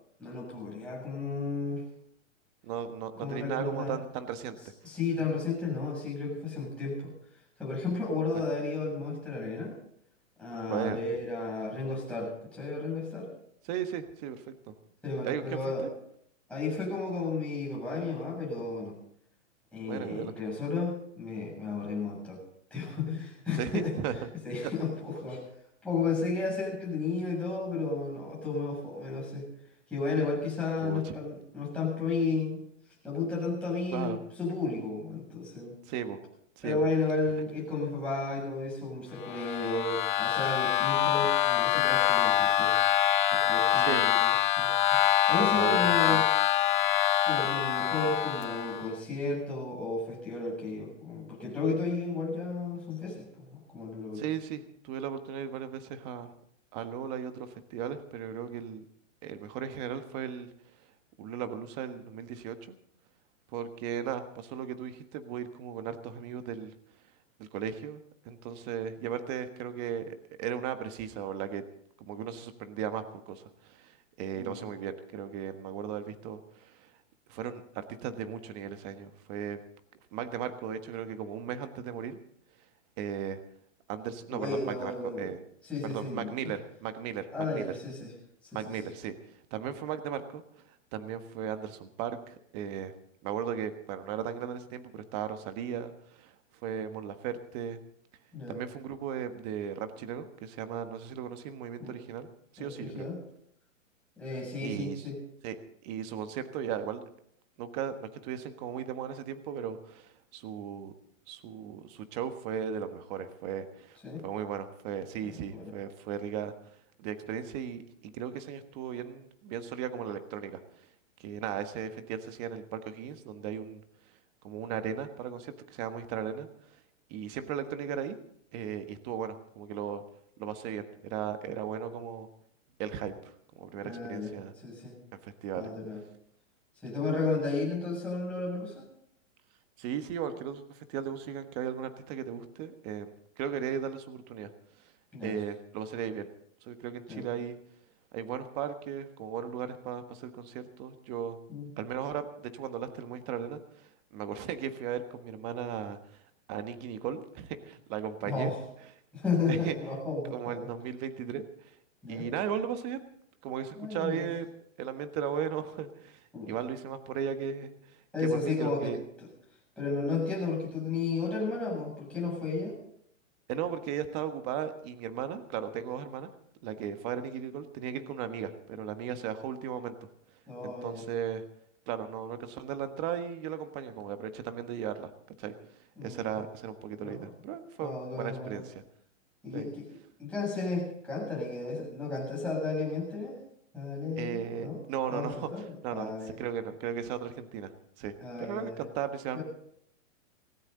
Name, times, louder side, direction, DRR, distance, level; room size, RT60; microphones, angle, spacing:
voice 1, 0.2-1.8 3.2-4.0 4.8-7.1 7.6-9.8 10.4-13.3 15.0-15.8 16.5-19.0 19.7-22.4 22.7-23.9 24.4-25.4 25.8-29.5 29.9-32.6 33.0-35.7 36.6-42.8 43.3-44.3 44.6-45.0 45.3-46.2 47.2-54.3 74.4-74.6 84.3-85.3 85.6-86.5 87.3-88.1 88.5-88.8 98.3-98.6 101.8-102.0 102.6-103.2 104.2-105.2 114.0-114.2 115.2-115.7 133.8-134.3 134.6-135.0 135.5-136.0 136.8-138.9 145.1-145.4 147.1-147.3 151.5-151.7 158.2-158.6 159.1-160.7 162.0-162.3 163.8-164.3 166.3-166.5 168.1-168.9 169.8-172.7 180.5-181.0 186.0-186.4 187.0-187.2 187.8-188.6 189.4-189.9 190.2-193.4 193.7-194.8 195.1-196.4 198.2-198.9 199.3-199.4, left 3 dB, 5° left, -5 dB, 7.2 m, -33 dB
voice 2, 2.6-4.6 8.3-8.5 10.7-11.0 13.6-14.7 15.2-15.9 19.9-20.3 23.5-24.3 30.8-31.1 33.9-34.2 35.9-36.2 36.6-36.9 43.7-44.1 45.3-46.2 54.1-56.3 56.7-58.8 59.2-60.5 61.2-62.8 63.5-66.7 67.4-71.6 72.0-76.9 77.3-79.6 80.1-82.2 83.0-83.4 83.9-84.9 85.2-85.4 85.8-87.7 88.5-89.1 89.5-92.9 93.2-96.3 96.6-97.8 98.5-102.3 102.5-103.1 104.6-105.1 105.4-105.6 105.8-107.0 107.6-110.9 111.3-114.0 114.2-116.5 117.0-120.9 121.2-123.8 124.4-126.8 127.1-128.2 128.5-130.0 130.4-132.3 132.8-134.5 135.2-135.7 139.8-144.5 145.2-146.3 146.6-147.6 148.1-151.4 151.8-156.2 156.5-158.5 159.5-159.8 160.3-161.8 162.1-163.0 163.4-164.5 164.8-169.0 173.5-176.3 176.6-180.1 180.6-181.4 181.9-185.1 185.4-188.8 189.5-189.7 194.2-195.5 195.8-197.7 198.0-198.1 198.4-199.4, right 8 dB, 30° right, 9 dB, 1.4 m, -36 dB
sound 1, 39.2-48.9, left 12 dB, 40° left, 0.9 m, -25 dB
18.0 x 18.0 x 3.9 m, 0.69 s
hypercardioid pair, 150°, 39 cm